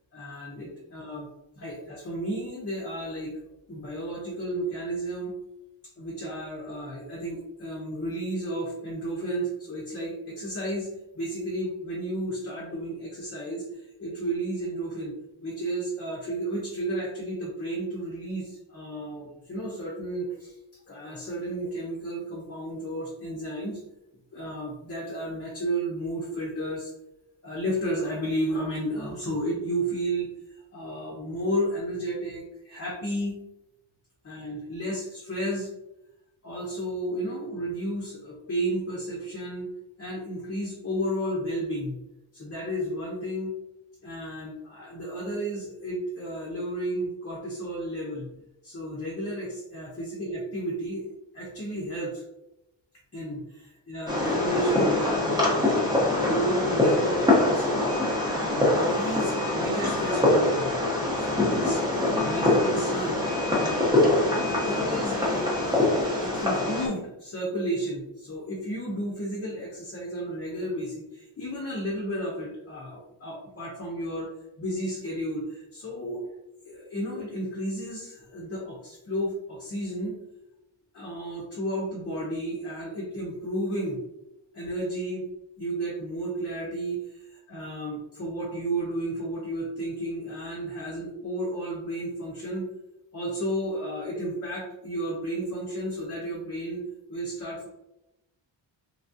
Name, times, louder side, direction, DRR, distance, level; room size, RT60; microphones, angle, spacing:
voice 1, 0.1-1.3 1.6-3.4 3.7-5.3 6.0-10.9 11.1-13.6 14.0-15.1 15.4-20.5 20.9-23.8 24.3-26.9 27.4-30.3 30.7-33.4 34.2-35.7 36.4-39.7 40.0-42.0 42.3-43.5 44.0-48.3 48.6-51.1 51.3-52.2 53.1-57.9 58.3-60.7 61.2-63.2 63.5-63.9 64.4-74.3 74.6-76.2 76.6-80.1 80.9-84.0 84.5-85.3 85.6-92.7 93.1-96.8 97.1-97.7, right 1 dB, 30° left, -4 dB, 0.7 m, -32 dB
Fireworks, 54.1-66.9, left 2 dB, 10° right, 0.8 m, -24 dB
3.2 x 2.3 x 2.6 m, 0.91 s
wide cardioid pair, 105°, 46 cm